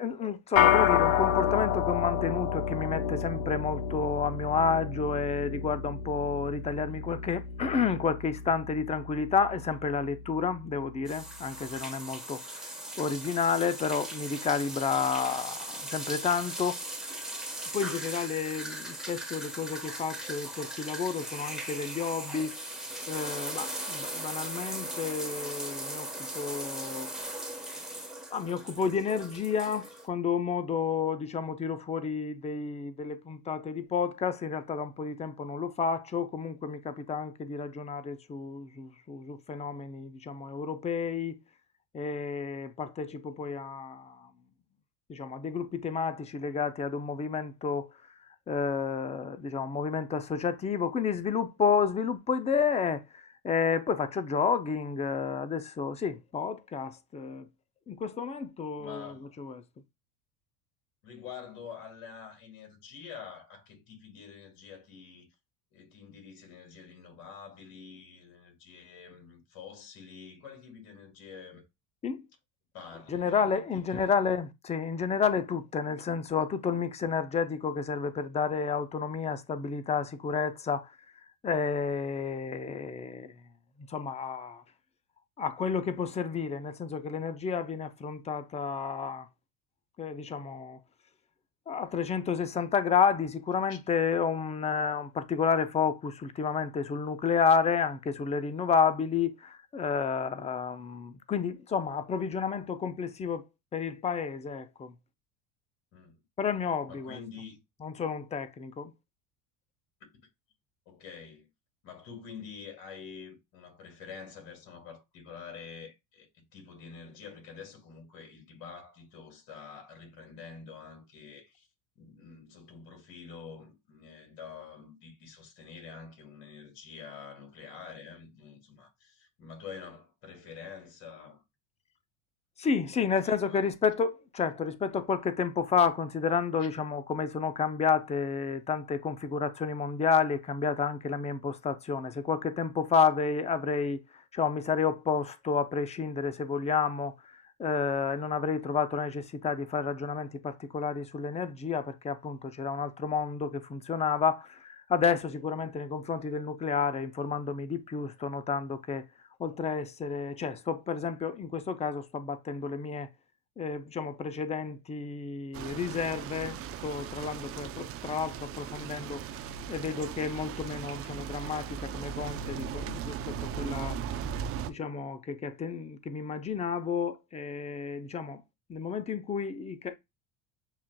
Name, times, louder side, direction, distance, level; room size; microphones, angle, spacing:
voice 1, 0.0-16.8 17.7-22.6 23.1-27.1 28.3-41.4 41.9-44.3 45.1-47.9 48.5-57.5 57.9-59.6 72.0-72.2 73.1-80.9 81.4-83.3 83.9-84.6 85.4-89.3 90.0-90.8 91.7-103.4 103.7-104.9 106.4-107.2 107.8-108.9 132.6-159.0 159.4-163.1 163.6-169.2 169.7-174.0 174.7-178.4 178.7-179.9, left 6 dB, 15° left, 0.5 m, -31 dB
sound 1, 0.6-10.1, left 9 dB, 80° left, 0.5 m, -29 dB
sound 2, 11.1-30.1, right 1 dB, ahead, 1.1 m, -39 dB
voice 2, 58.8-59.3 61.0-65.3 65.7-71.6 72.7-74.1 93.7-93.8 105.9-106.2 106.9-107.6 110.9-111.5 111.8-121.7 122.0-131.4 133.2-133.7, left 6 dB, 60° left, 2.2 m, -47 dB
sound 3, 165.5-174.7, right 8 dB, 35° right, 0.4 m, -38 dB
7.3 x 2.5 x 2.2 m
supercardioid pair, 95°, 39 cm